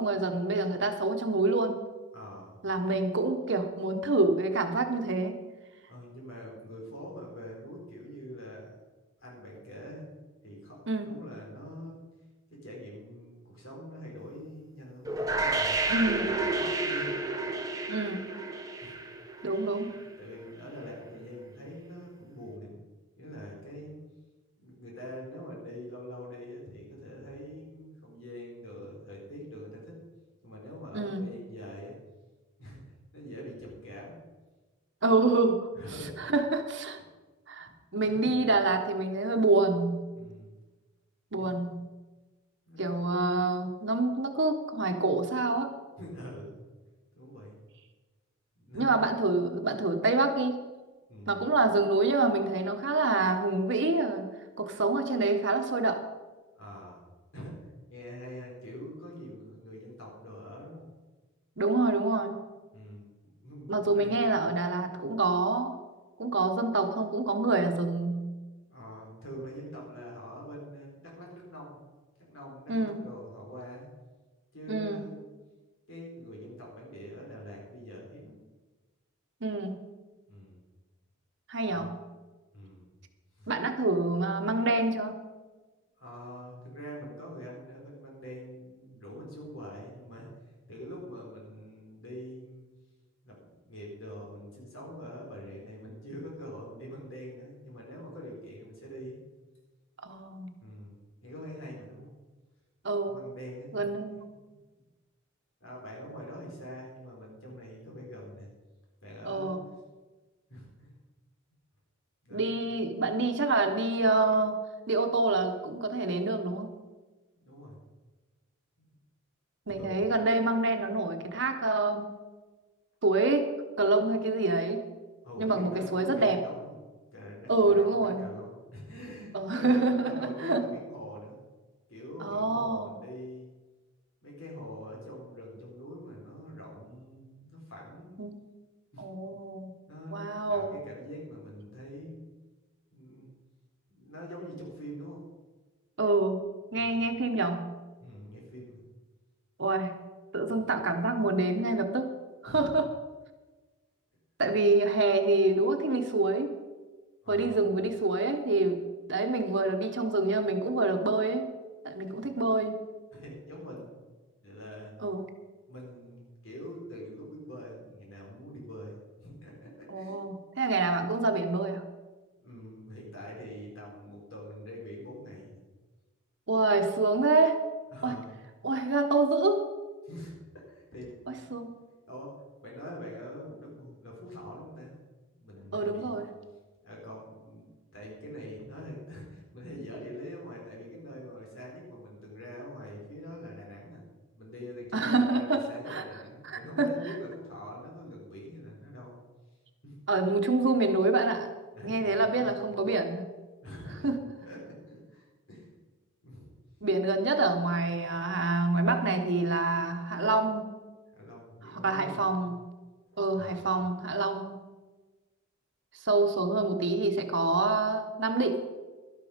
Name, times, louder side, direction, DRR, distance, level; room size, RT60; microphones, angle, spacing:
voice 1, 0.0-1.8 2.6-5.4 10.9-11.2 15.9-16.3 17.9-18.2 19.4-19.9 30.9-31.2 35.0-35.7 36.2-37.0 37.5-40.0 41.3-41.8 42.8-45.7 48.8-50.6 51.3-54.3 54.6-56.0 61.6-62.4 63.7-65.7 66.2-68.3 72.7-73.0 74.7-75.0 79.4-79.8 81.5-81.9 83.5-85.2 100.0-100.5 102.8-103.1 103.7-104.3 109.2-109.6 112.3-114.6 114.9-116.7 119.7-122.1 123.0-123.5 123.8-124.9 125.4-126.4 127.5-128.3 129.3-130.6 132.2-133.0 138.2-138.4 139.0-139.7 140.1-140.7 146.0-146.4 146.7-147.7 149.6-150.0 150.3-152.1 152.4-152.9 154.4-156.5 157.3-161.5 161.8-162.8 165.0-165.3 169.9-171.8 176.5-177.6 178.0-178.2 178.6-179.7 181.3-181.8 185.7-186.3 194.9-196.0 196.4-196.9 200.1-201.5 201.8-203.2 204.0-204.2 206.8-210.7 211.7-212.6 213.2-214.5 216.0-218.6, right 3 dB, 55° right, 6 dB, 1.2 m, -27 dB
voice 2, 2.1-2.6 5.9-8.7 9.2-10.1 10.4-12.0 12.5-15.8 16.3-17.1 18.8-19.0 19.9-22.8 23.2-24.0 24.6-29.9 30.4-32.0 32.6-32.8 33.1-34.2 35.7-36.2 37.6-37.7 38.0-38.4 40.1-40.5 41.4-41.5 42.7-43.0 46.0-46.5 47.1-47.5 48.6-49.0 51.1-51.4 56.5-57.0 57.3-57.6 57.9-60.9 62.7-63.1 63.4-64.1 68.7-71.8 72.2-73.9 74.5-75.3 75.9-78.3 80.3-80.6 81.7-81.9 82.5-82.9 83.4-83.5 86.0-90.3 90.7-92.6 93.2-99.2 100.6-102.1 103.1-103.7 104.2-104.8 105.6-108.5 109.0-109.6 110.5-110.9 112.2-112.5 117.3-117.8 118.8-118.9 119.7-120.1 125.2-126.8 127.1-131.4 131.9-133.5 134.2-138.2 138.9-139.1 139.9-142.2 142.9-143.3 144.0-145.2 146.8-146.9 148.0-148.8 152.5-152.7 157.2-157.5 162.1-162.3 163.1-163.9 164.4-164.9 165.7-170.2 172.4-175.6 177.9-178.3 180.1-181.4 182.1-184.9 185.3-186.1 186.8-187.7 187.9-194.0 194.4-199.2 199.8-200.0 201.7-202.5 203.6-205.7 206.2-206.5 211.1-212.3 213.4-213.7, equal, 70° left, -2 dB, 4.4 m, -44 dB
sound 1, 15.0-19.9, right 2 dB, 15° right, 0.8 m, -31 dB
12.0 x 11.5 x 5.2 m, 1.2 s
head